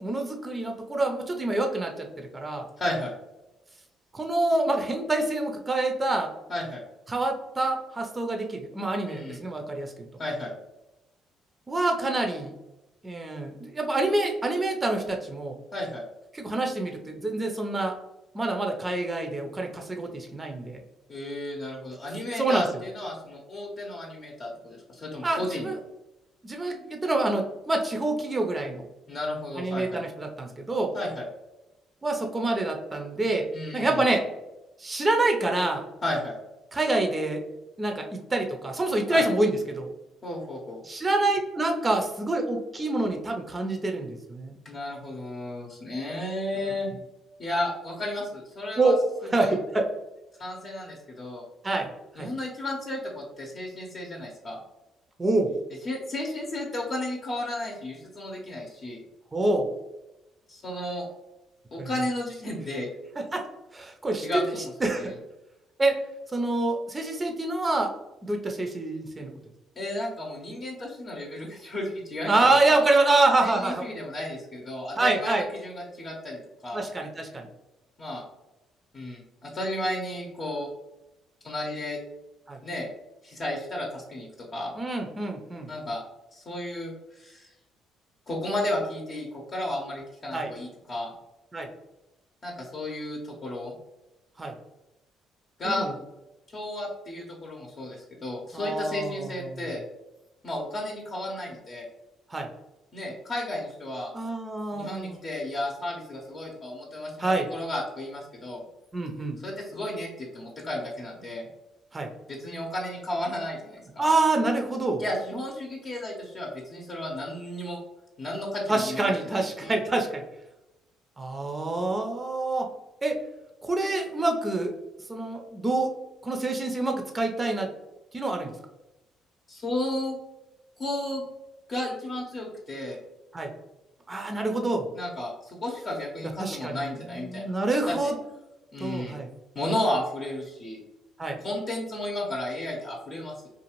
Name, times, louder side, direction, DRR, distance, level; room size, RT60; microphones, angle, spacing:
voice 1, 0.0-2.7 4.1-6.3 7.1-9.9 11.7-12.5 13.0-15.6 16.3-17.9 18.3-20.8 22.4-22.6 25.2-25.8 26.4-28.8 29.6-30.9 32.0-33.5 33.7-34.3 34.8-35.8 36.7-37.4 37.8-39.9 40.8-44.6 48.8-49.0 49.3-49.9 51.6-51.9 52.2-52.3 55.2-55.5 59.3-59.7 61.8-61.9 63.3-63.4 63.7-64.3 64.8-65.1 65.8-66.0 66.3-67.9 68.2-69.3 72.3-73.8 75.0-75.4 76.7-77.5 82.5-82.6 84.8-85.7 90.3-90.5 91.5-91.7 94.4-94.5 95.6-95.9 98.5-99.6 102.3-102.5 104.1-105.2 107.2-107.5 108.9-109.4 111.9-112.1 114.0-115.0 118.7-120.2 121.2-122.7 123.0-123.2 123.6-124.7 125.1-125.9 126.2-127.7 128.1-128.5 133.3-133.5 134.1-134.9 136.4-138.2 138.8-139.3 141.2-141.4, right 2 dB, 25° right, 3 dB, 0.5 m, -26 dB
voice 2, 2.8-3.1 6.5-6.8 9.0-9.4 10.2-10.5 15.7-16.0 21.1-25.7 29.1-30.0 30.9-31.3 33.5-34.0 36.0-36.4 39.1-39.3 40.2-40.8 44.6-46.9 47.4-48.9 49.3-49.5 50.4-51.4 52.2-54.6 55.8-59.0 60.5-61.1 61.7-62.9 64.2-65.1 69.8-72.8 73.4-76.8 78.0-78.2 78.9-80.7 81.4-82.0 82.6-82.9 83.2-84.7 85.7-86.0 86.3-87.5 88.3-91.1 92.4-93.7 95.6-95.9 96.5-99.8 100.4-101.9 102.9-104.1 104.7-108.6 109.4-111.5 112.3-114.0 115.0-117.8 118.2-119.7 129.5-130.2 130.8-131.3 131.7-133.0 134.9-137.5 137.9-138.0 138.7-139.2 139.5-140.8 141.4-143.3, left 1 dB, 45° left, -2 dB, 0.7 m, -33 dB
2.6 x 2.3 x 2.9 m, 0.97 s
supercardioid pair, 60°, 0 cm